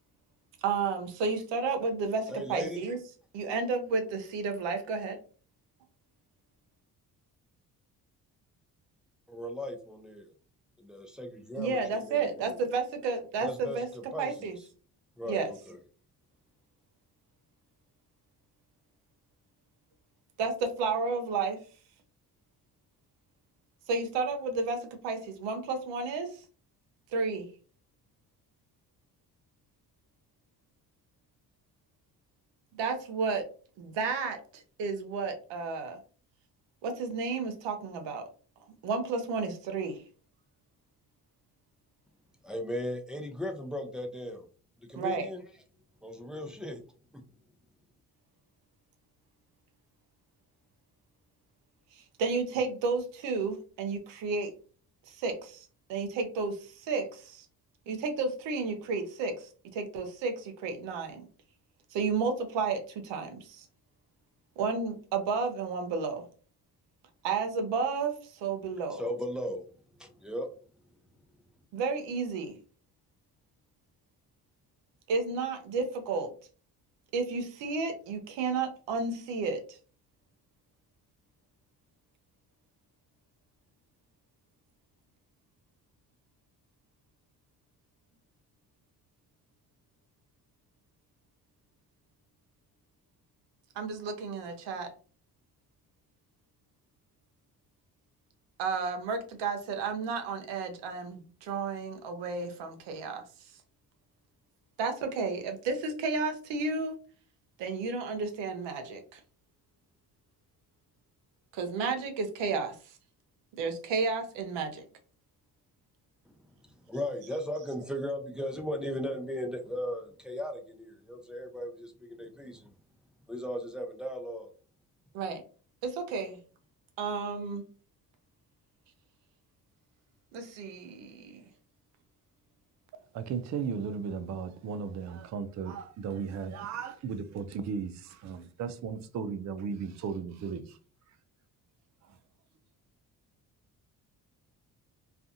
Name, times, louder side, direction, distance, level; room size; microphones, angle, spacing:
voice 1, 0.6-3.0 3.3-5.2 11.6-13.9 14.2-14.6 15.2-15.5 20.4-21.6 23.9-26.4 27.1-27.5 32.7-33.5 33.8-36.0 36.8-38.3 38.8-40.0 44.9-45.3 51.9-54.5 55.1-57.5 57.9-61.3 61.9-63.7 64.6-66.3 67.2-69.1 71.7-72.6 75.1-76.3 77.1-79.8 93.8-94.9 98.6-103.2 104.8-107.0 107.6-109.2 111.5-112.8 113.6-114.9 125.1-125.4 125.8-126.4 127.0-127.6 130.3-131.5, right 4 dB, 70° right, 0.8 m, -32 dB
voice 2, 2.3-2.8 9.3-10.3 10.8-12.6 13.4-13.8 14.1-14.3 15.2-15.8 42.4-44.4 44.8-45.4 46.0-46.8 47.1-47.2 68.9-69.6 70.0-70.5 116.9-122.7 123.3-124.5, equal, ahead, 0.7 m, -37 dB
voice 3, 133.1-140.6, right 6 dB, 40° right, 0.5 m, -36 dB
2.4 x 2.4 x 2.6 m
hypercardioid pair, 50°, 46 cm